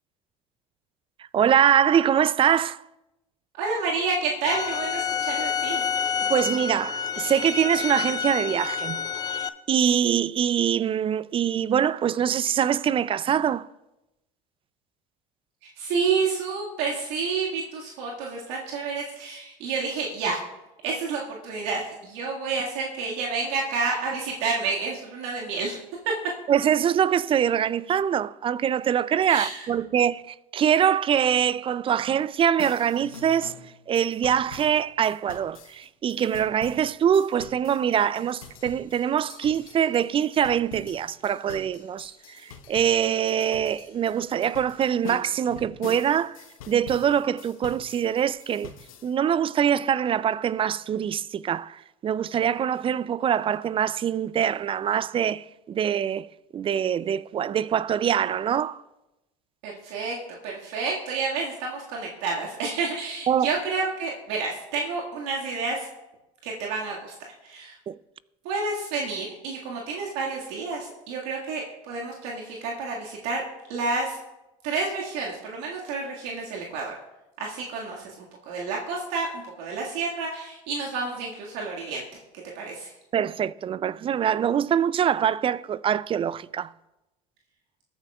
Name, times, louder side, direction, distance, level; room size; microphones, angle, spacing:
voice 1, 1.3-2.8 6.3-9.0 9.3-13.7 26.5-33.5 33.9-46.4 46.7-48.7 49.0-56.3 56.5-58.8 63.3-63.5 67.9-68.0 83.1-86.7, right 9 dB, 30° right, 0.4 m, -24 dB
voice 2, 3.6-5.8 15.6-20.4 20.8-25.8 26.0-26.1 29.3-29.7 59.6-65.9 66.4-67.1 67.4-67.8 68.4-73.4 73.7-74.2 74.6-77.0 77.4-82.0 82.6-82.9, right 4 dB, 70° right, 1.9 m, -29 dB
sound 1, 4.5-9.5, left 7 dB, 20° left, 0.6 m, -28 dB
drums straight backbeat ska, 32.6-49.1, left 7 dB, 85° left, 1.0 m, -45 dB
21.0 x 9.3 x 2.4 m
hypercardioid pair, 75°, 17 cm